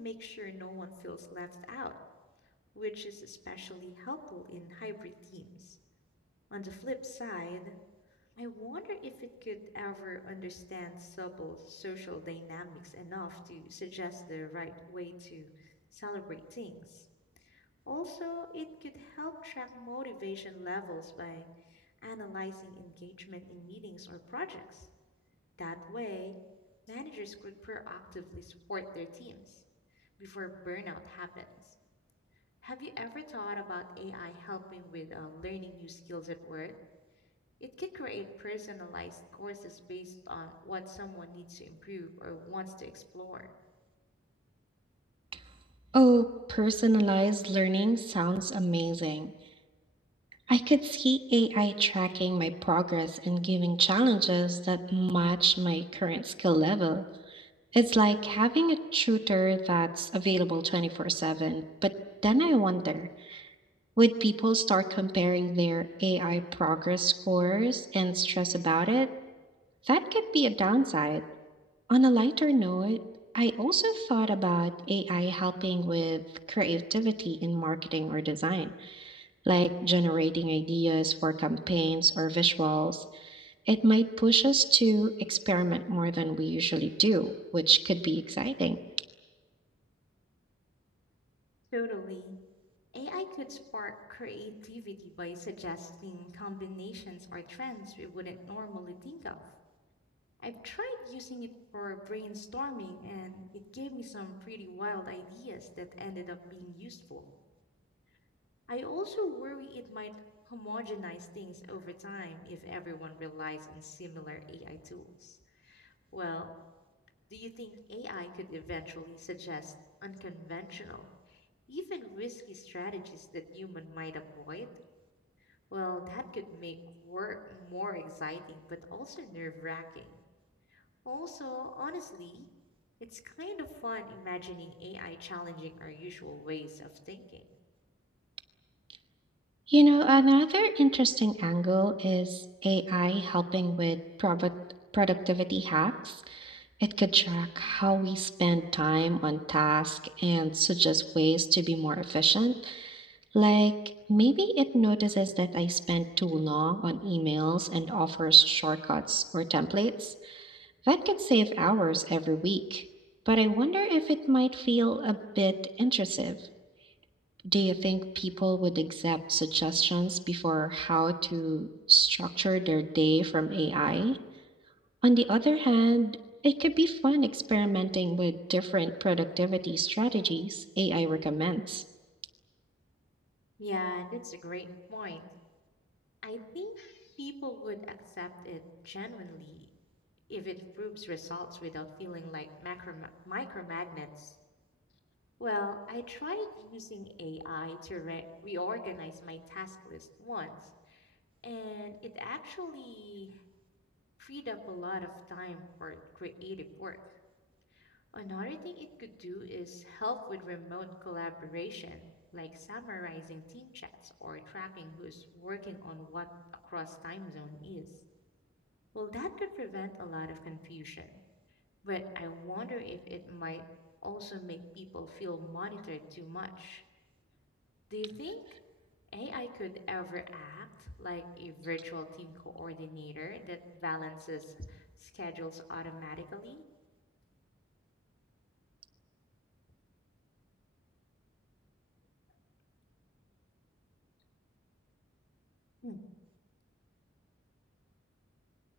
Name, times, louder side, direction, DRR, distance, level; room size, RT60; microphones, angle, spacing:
voice 1, 0.0-1.9 2.7-5.8 6.5-7.8 8.4-15.5 15.9-17.0 17.5-21.5 21.7-24.9 25.6-26.4 26.9-29.5 30.2-31.5 32.6-36.7 37.6-43.5 91.7-92.4 92.9-99.4 100.4-103.4 103.7-107.3 108.7-110.1 110.5-115.4 115.6-116.5 117.3-119.7 120.0-121.1 121.7-124.7 125.7-126.8 127.0-130.1 130.7-132.5 133.1-137.5 183.6-185.3 186.2-189.7 190.3-194.3 195.4-200.6 200.9-201.1 201.4-203.4 204.2-207.0 207.8-216.3 216.6-217.9 218.9-221.1 221.8-223.6 224.0-226.8 227.9-228.4 229.1-236.6 245.8-246.0, left 2 dB, 55° left, 5 dB, 2.8 m, -41 dB
voice 2, 45.9-49.3 50.5-57.5 57.7-61.9 62.2-63.5 64.0-69.1 69.8-71.2 71.9-73.0 73.3-76.2 76.5-88.8 139.7-144.5 144.9-153.1 153.3-153.7 154.1-162.8 163.3-166.5 167.5-174.2 175.0-176.2 176.4-181.8, right 2 dB, 25° right, 7 dB, 1.3 m, -27 dB
27.0 x 24.5 x 8.2 m, 1.3 s
head